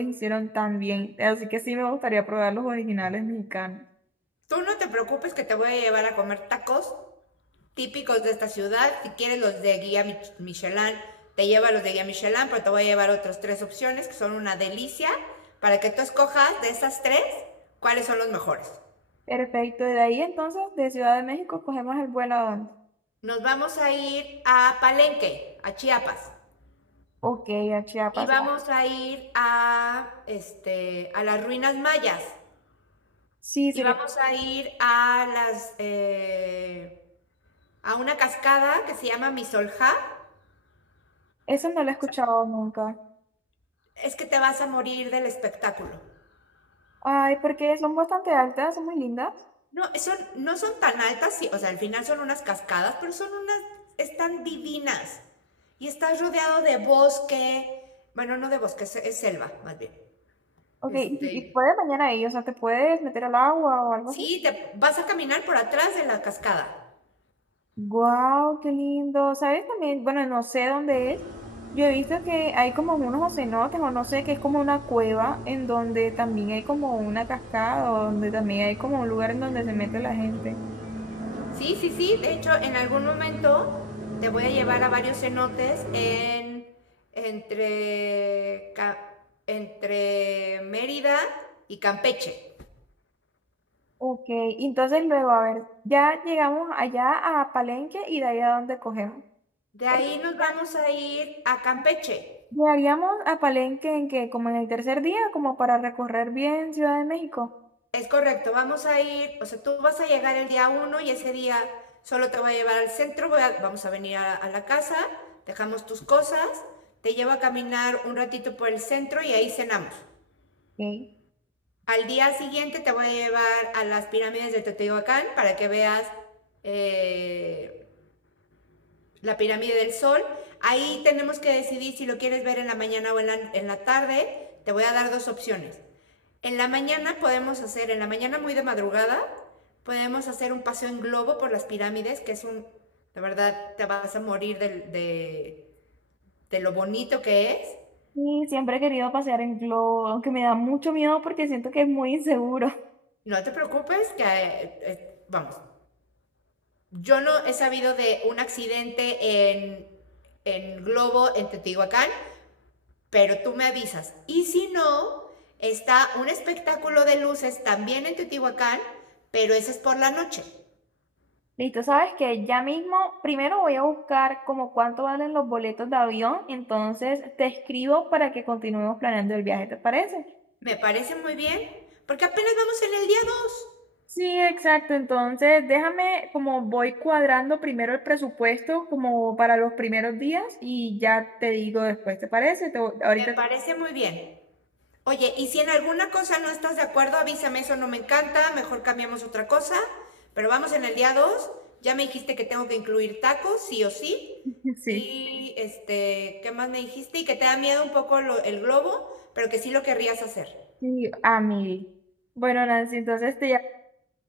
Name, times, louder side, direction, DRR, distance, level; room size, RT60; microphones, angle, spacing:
voice 1, 0.0-3.8 19.3-22.7 27.2-28.5 33.4-33.9 41.5-43.0 47.0-49.3 60.8-64.3 67.8-71.2 71.7-80.6 94.0-99.2 100.4-100.5 102.5-107.5 120.8-121.1 148.2-152.8 171.6-180.2 184.2-193.3 204.5-205.1 210.8-211.9 212.4-213.6, right 1 dB, 10° right, 13 dB, 0.8 m, -24 dB
voice 2, 4.5-6.9 7.8-11.0 11.4-15.2 15.6-17.3 17.8-18.7 23.2-26.2 28.1-32.2 33.7-36.9 37.8-40.0 44.0-46.0 49.7-53.6 54.0-55.1 55.8-57.7 58.2-59.9 60.9-61.4 64.2-66.7 81.6-83.7 84.2-86.6 87.2-89.0 89.5-91.3 91.7-92.4 99.8-102.2 107.9-111.7 112.1-115.1 115.5-116.6 117.0-119.9 121.9-126.1 126.6-127.7 129.2-130.3 130.6-134.3 134.7-135.7 136.4-139.3 139.9-142.6 143.2-145.5 146.5-147.6 153.3-155.0 155.3-155.5 156.9-159.8 160.5-162.1 163.1-165.1 165.6-168.8 169.3-170.5 180.6-181.6 182.1-183.6 193.2-194.2 195.1-199.9 200.4-201.5 201.8-204.2 204.9-209.0 209.4-210.5, left 3 dB, 80° left, 7 dB, 2.5 m, -24 dB
sound 1, 70.9-86.2, equal, 45° right, 5.6 m, -37 dB
24.0 x 19.5 x 6.1 m, 0.70 s
head